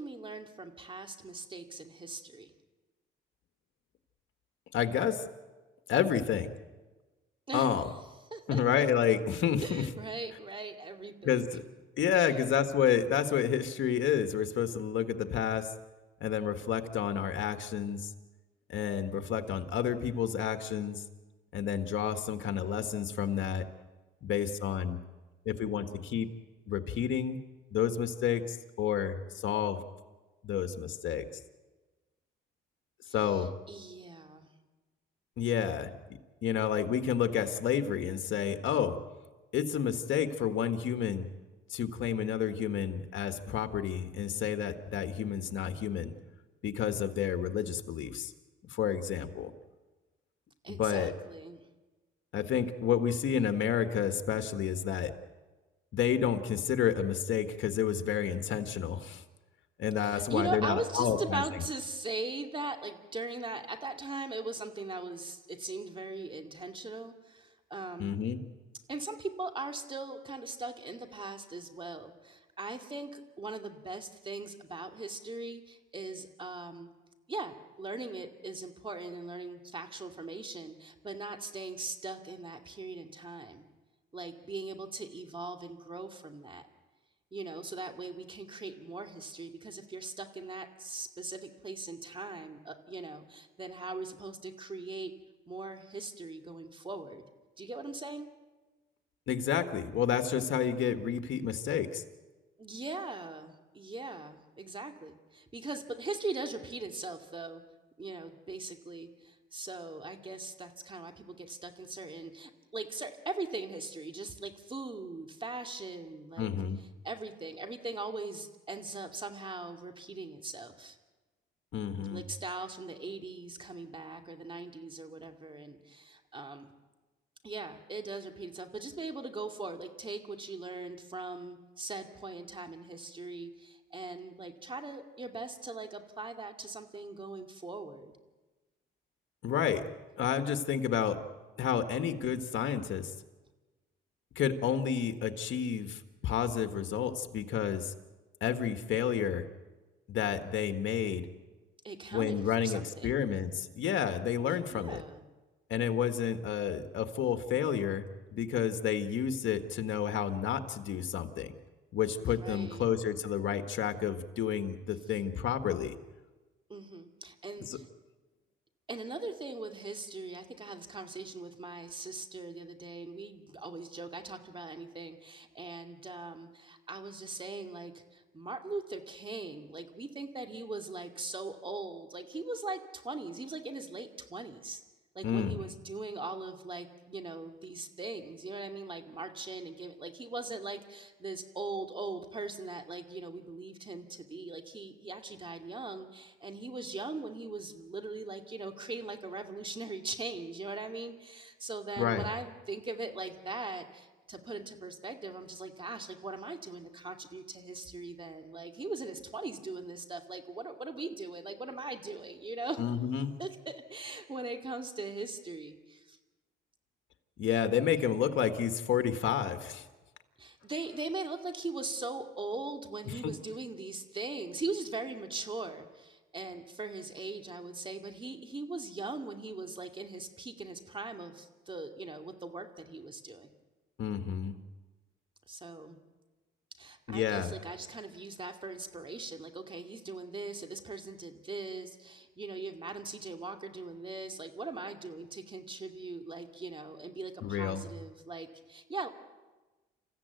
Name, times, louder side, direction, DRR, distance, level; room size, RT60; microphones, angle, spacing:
voice 1, 0.0-2.5 7.5-7.7 8.3-8.8 9.6-11.4 12.1-12.4 33.0-34.5 50.6-51.7 60.0-68.1 68.9-76.9 77.3-83.7 84.1-86.6 87.3-95.1 95.5-97.2 97.6-98.3 102.6-107.6 108.0-121.0 122.1-126.7 127.4-138.1 151.8-153.2 154.7-155.2 162.2-162.9 166.7-167.9 168.9-184.8 185.1-212.8 213.4-216.2 220.4-233.5 235.5-236.0 236.8-249.1, right 3 dB, 25° right, 6 dB, 2.5 m, -40 dB
voice 2, 4.7-5.2 5.9-6.5 7.5-7.9 8.5-9.8 11.2-11.6 12.0-15.7 16.2-18.1 18.7-21.0 21.5-23.6 24.2-25.0 25.4-26.3 26.7-27.4 27.7-29.8 30.4-31.3 33.1-33.5 35.4-36.0 36.4-39.0 39.5-41.3 41.7-46.1 46.6-48.3 48.7-49.5 50.8-51.1 52.3-55.1 55.9-59.2 59.8-61.4 68.0-68.4 99.3-102.0 116.4-116.8 121.7-122.2 139.4-139.8 140.2-141.2 141.6-143.1 144.3-147.9 148.4-149.4 150.1-151.3 152.1-155.0 155.7-158.0 158.3-161.5 161.9-166.0 167.7-167.8 185.2-185.6 202.0-202.3 212.8-213.3 217.4-219.8 223.1-223.3 234.0-234.6 237.1-237.5 247.4-247.8, left 9 dB, 70° left, 8 dB, 1.6 m, -30 dB
28.0 x 14.5 x 9.2 m, 1.2 s
cardioid pair, 90°, 20 cm